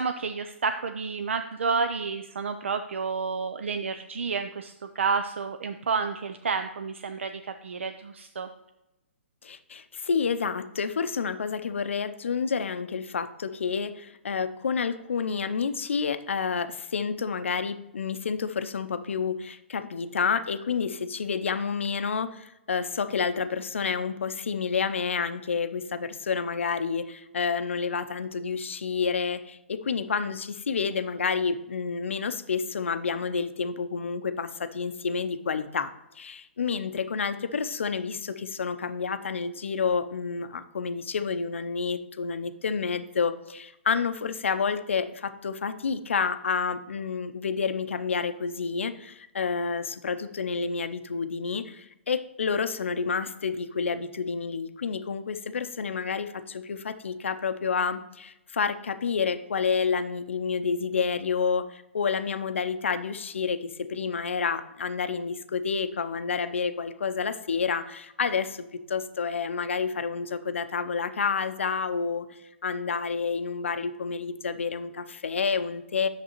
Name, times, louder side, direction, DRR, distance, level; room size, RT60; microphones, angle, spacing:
voice 1, 0.0-8.5, right 5 dB, 75° right, 8 dB, 0.5 m, -30 dB
voice 2, 9.4-76.1, left 5 dB, 75° left, 11 dB, 0.5 m, -29 dB
8.4 x 6.7 x 3.0 m, 0.92 s
hypercardioid pair, 135°, 7 cm